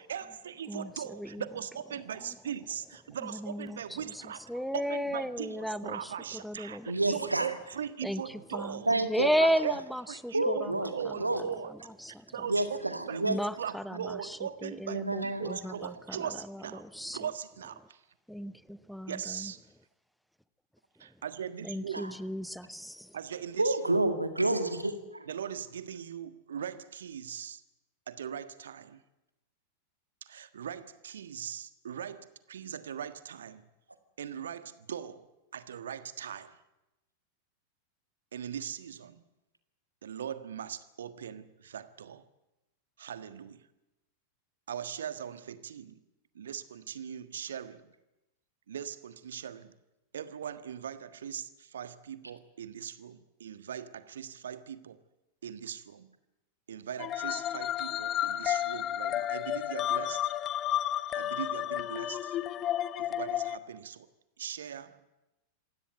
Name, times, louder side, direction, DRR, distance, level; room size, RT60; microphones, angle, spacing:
voice 1, 0.0-8.9 9.6-9.8 10.1-11.8 12.3-16.8 17.1-18.0 19.1-19.7 21.0-22.2 23.1-24.0 25.3-27.6 28.1-29.0 30.2-33.6 34.2-35.3 35.5-36.6 38.3-39.2 40.0-42.2 43.0-43.7 44.7-46.0 46.3-47.9 48.7-49.7 50.1-55.0 55.4-56.1 56.7-60.3 61.1-62.4 63.0-64.1 64.4-65.0, right 8 dB, 65° right, 12 dB, 1.5 m, -40 dB
voice 2, 0.7-1.4 3.2-4.2 4.5-6.1 6.4-6.9 8.0-11.1 12.0-12.1 13.2-17.2 18.3-19.5 21.6-23.1, equal, ahead, 17 dB, 0.7 m, -34 dB
voice 3, 6.9-7.5 8.9-9.5 10.3-11.4 12.5-13.4 14.9-15.6 21.9-22.0 23.6-25.3, right 2 dB, 85° right, 8 dB, 2.0 m, -29 dB
sound 1, 57.0-63.6, left 12 dB, 30° left, 1.0 m, -32 dB
26.5 x 16.5 x 9.2 m, 0.97 s
figure-of-eight pair, 90°, 0 cm